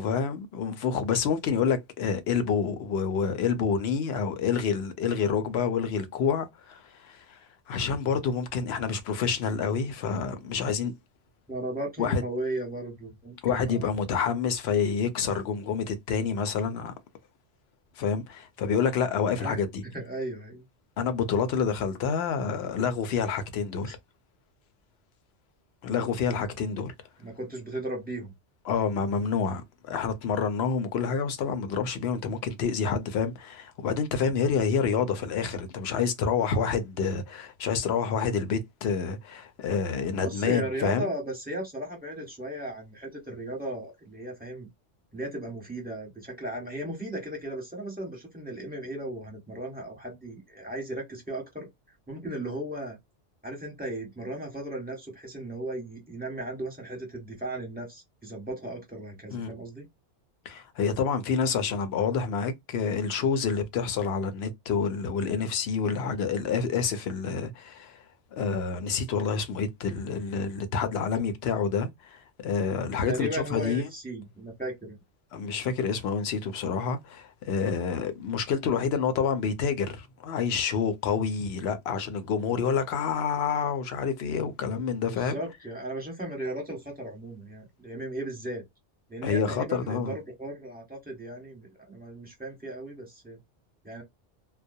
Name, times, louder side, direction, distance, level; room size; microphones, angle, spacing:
voice 1, 0.0-7.4 7.7-10.9 12.0-12.2 13.4-16.9 18.0-19.8 21.0-24.0 25.8-26.9 28.7-41.1 59.3-59.5 60.5-68.0 68.3-73.9 75.3-85.3 89.2-90.1, left 6 dB, 65° left, 0.8 m, -28 dB
voice 2, 11.5-13.9 19.4-19.6 19.9-20.6 23.8-23.9 27.2-28.3 40.2-44.7 45.1-51.7 52.1-53.0 53.4-59.9 73.1-75.0 85.1-88.6 89.1-93.4 93.8-94.0, right 1 dB, 10° right, 0.9 m, -36 dB
2.3 x 2.1 x 2.6 m
omnidirectional pair, 1.2 m